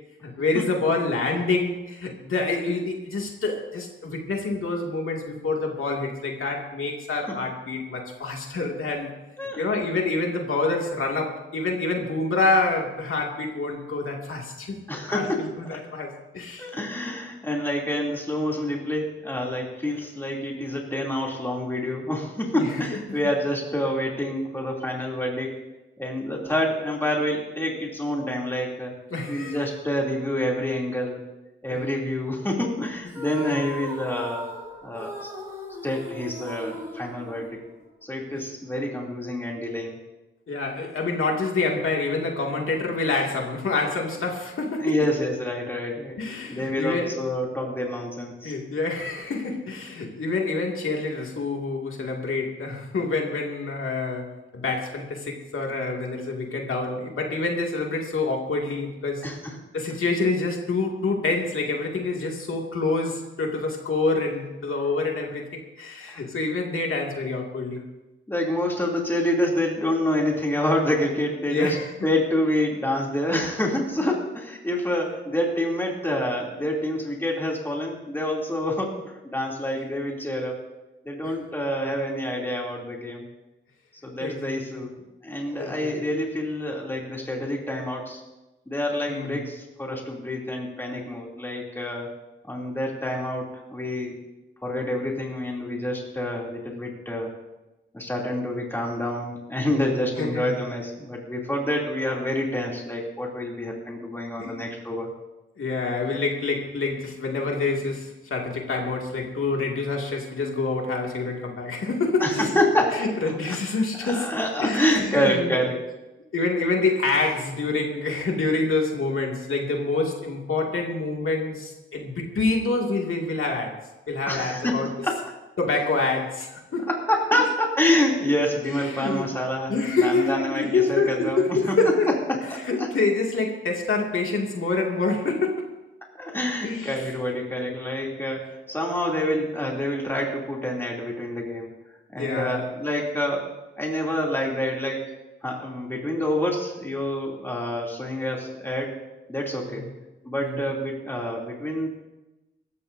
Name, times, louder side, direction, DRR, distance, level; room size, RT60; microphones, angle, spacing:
voice 1, 0.2-9.1 9.6-14.8 15.1-16.7 22.6-22.8 29.1-29.7 33.4-33.6 40.5-44.9 46.2-47.3 48.4-59.2 59.7-67.8 71.5-71.9 81.2-81.3 84.2-84.6 85.5-85.9 89.1-89.4 100.2-100.5 104.4-104.6 105.6-112.5 112.9-114.3 114.6-115.5 116.3-123.8 124.1-124.9 125.6-126.9 127.3-127.4 128.7-129.3 129.7-132.1 132.6-135.6 136.6-137.0 142.2-142.7 149.7-149.8 150.4-150.6, left 3 dB, 80° left, 0 dB, 2.4 m, -27 dB
voice 2, 14.9-15.4 15.7-15.8 16.6-25.6 26.0-28.9 29.3-31.2 31.6-34.4 34.8-35.3 35.8-37.6 38.0-40.0 44.8-46.2 46.5-48.5 59.2-59.7 66.1-66.2 68.3-71.8 72.0-80.6 81.0-83.2 84.0-88.2 88.7-92.1 92.4-94.1 94.6-97.3 97.9-105.1 112.2-113.4 114.0-115.8 124.3-125.1 126.9-131.6 132.5-132.9 136.1-141.7 142.1-143.5 143.8-145.1 145.4-149.0 149.3-149.8 150.2-151.9, left 1 dB, 10° left, -2 dB, 2.9 m, -27 dB
sound 1, 33.1-37.9, left 1 dB, 15° right, 5.8 m, -37 dB
24.5 x 14.0 x 2.7 m, 1.0 s
wide cardioid pair, 145°, 21 cm